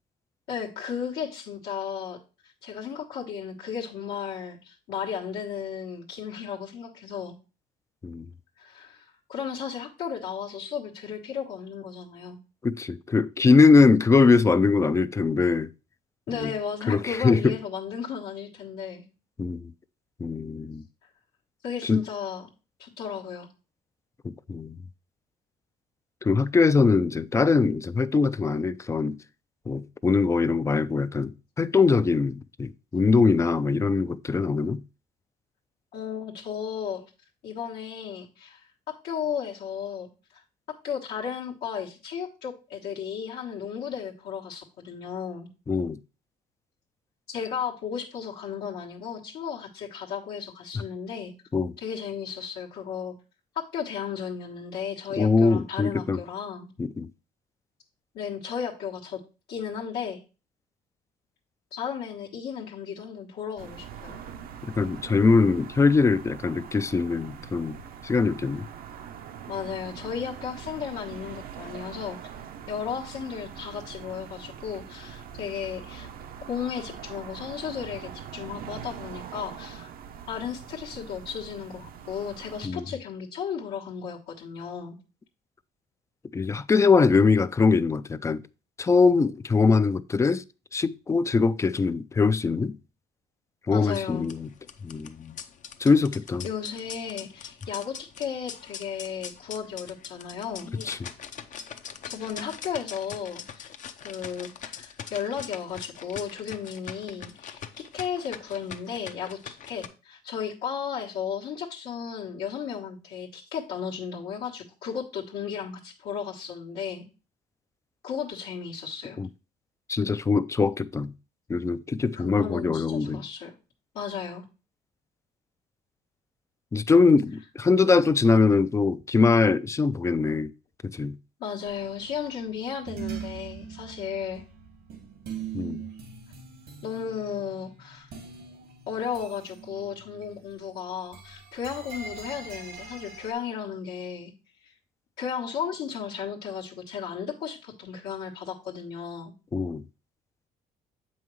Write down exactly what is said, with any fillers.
예. 그게 진짜 제가 생각하기에는 그게 정말 말이 안 되는 기능이라고 생각해서 음. 그러면 사실 학교를 나와서 수업을 들을 필요가 없는 거잖아요. 그치. 그 기능은 그걸 위해서 만든 건 아닐 텐데 음 네 맞아요. 그렇게 그걸 위해서 만든 건 아닐 텐데 음. 음. 그게 진 진짜 좋더라고요. 그렇구나. 그럼 학교에서는 이제 다른 이제 활동 같은 거 안 해? 그런 뭐 보는 거 이런 거 말고 약간 활동적인 이렇게 운동이나 뭐 이런 것들은 안 하나? 어 저 이번에 학교에서 학교 다른 과 이제 체육 쪽 애들이 하는 농구 대회 보러 갔었거든요. 어. 제가 보고 싶어서 간 건 아니고 친구가 같이 가자고 해서 갔었는데 어. 되게 재미있었어요. 그거 학교 대항전이었는데 저희 학교랑 오 다른 재밌겠다. 학교랑 음음. 네 저희 학교가 졌기는 한데 다음에는 이기는 경기도 한번 보러 가고 싶어요. 약간 젊은 혈기를 약간 느낄 수 있는 그런 시간이었겠네. 맞아요. 저희 학교 학생들만 있는 것도 아니어서 여러 학생들 다 같이 모여 가지고 되게 공에 집중하고 선수들에게 집중하고 하다 보니까 다른 스트레스도 없어지는 것 같고 제가 스포츠 음. 경기 처음 보러 간 거였거든요. 이게 학교 생활의 묘미가 그런 게 있는 것 같아. 약간 처음 경험하는 것들을 쉽고 즐겁게 좀 배울 수 있는 경험할 수 맞아요. 있는 것 같아. 음. 재밌었겠다. 요새 야구 티켓 되게 구하기 어렵잖아요. 이 그치. 저번에 학교에서 그 연락이 와 가지고 조교님이 티켓을 구했는데 야구 티켓 저희 과에서 선착순 여섯 명한테 티켓 나눠준다고 해 가지고 그것도 동기랑 같이 보러 갔었는데 그것도 재미있었어요. 어 진짜 좋 좋았겠다. 요즘에 티켓 정말 구하기 그거는 진짜 어려운데. 좋았어요. 맞아요. 이제 좀 한두 달 또 지나면은 또 기말 시험 보겠네. 그치? 맞아요. 시험 준비해야 되는데 사실 음. 너무 어려워 가지고 전공 공부가 교양 공부도 해야 되는데 사실 교양이라는 게 교양 수강 신청을 잘못해 가지고 제가 안 듣고 싶었던 교양을 받았거든요. 어.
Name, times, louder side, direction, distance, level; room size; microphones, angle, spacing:
voice 1, 0.5-2.2 2.6-7.3 8.6-12.4 16.3-19.0 21.6-22.5 22.8-23.5 35.9-37.0 37.4-40.4 40.8-45.5 47.3-51.3 51.8-53.1 53.7-56.7 58.1-59.2 59.5-60.2 61.7-64.2 69.5-72.2 72.7-76.1 76.5-79.9 80.3-85.0 93.7-94.3 96.4-100.7 102.0-103.7 104.0-117.1 118.0-119.2 122.2-123.5 123.9-124.4 131.4-134.4 136.8-138.1 138.9-144.3 144.6-144.7 145.2-149.3, left 7 dB, 75° left, 1.4 m, -34 dB
voice 2, 12.6-15.7 16.4-16.5 16.9-17.6 19.4-19.7 20.2-20.8 21.8-22.0 24.2-24.8 26.2-29.2 29.7-34.8 45.7-46.0 51.5-51.7 55.2-56.2 56.8-57.1 64.6-68.7 82.6-82.8 86.3-88.4 88.8-90.4 90.7-92.8 93.7-94.5 94.8-95.4 95.8-96.5 100.9-101.1 119.2-119.3 119.9-121.1 121.5-123.2 126.7-130.5 130.9-131.1 135.5-135.8 149.5-149.8, left 4 dB, 15° left, 0.3 m, -22 dB
sound 1, 63.6-82.7, right 8 dB, 60° right, 0.7 m, -42 dB
sound 2, 93.8-109.9, left 8 dB, 50° left, 0.7 m, -42 dB
sound 3, 131.6-140.7 141.0-143.3, right 7 dB, 85° right, 1.9 m, -42 dB
7.6 x 5.5 x 3.1 m
cardioid pair, 110°, 17 cm